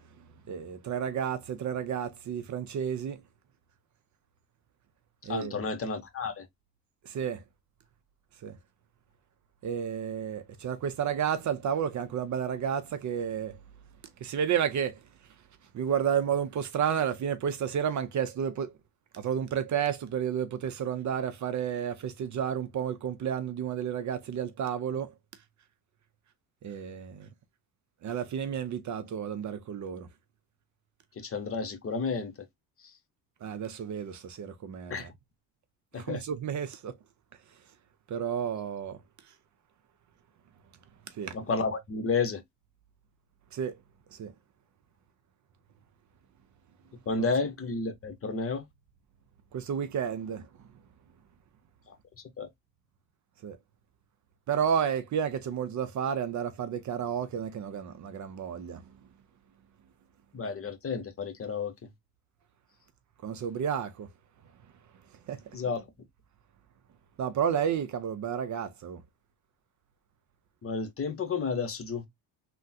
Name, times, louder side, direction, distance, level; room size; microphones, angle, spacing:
voice 1, 0.5-3.2 5.2-5.7 7.0-7.4 8.4-8.6 9.6-13.6 14.2-15.0 15.7-18.7 19.1-25.1 26.6-27.3 28.0-30.1 33.4-35.1 36.0-36.9 38.1-39.0 41.1-41.4 43.5-43.8 44.1-44.3 47.2-47.3 49.5-50.5 53.4-53.6 54.5-58.9 63.2-64.1 65.3-65.6 67.2-69.0, right 8 dB, 45° right, 0.6 m, -31 dB
voice 2, 5.3-6.5 31.2-32.3 34.9-35.1 35.9-36.2 41.3-42.4 47.1-48.7 51.9-52.0 52.4-52.5 60.3-61.9 65.5-65.8 70.6-72.0, left 4 dB, 35° left, 0.9 m, -31 dB
3.5 x 2.2 x 2.7 m
cardioid pair, 105°, 41 cm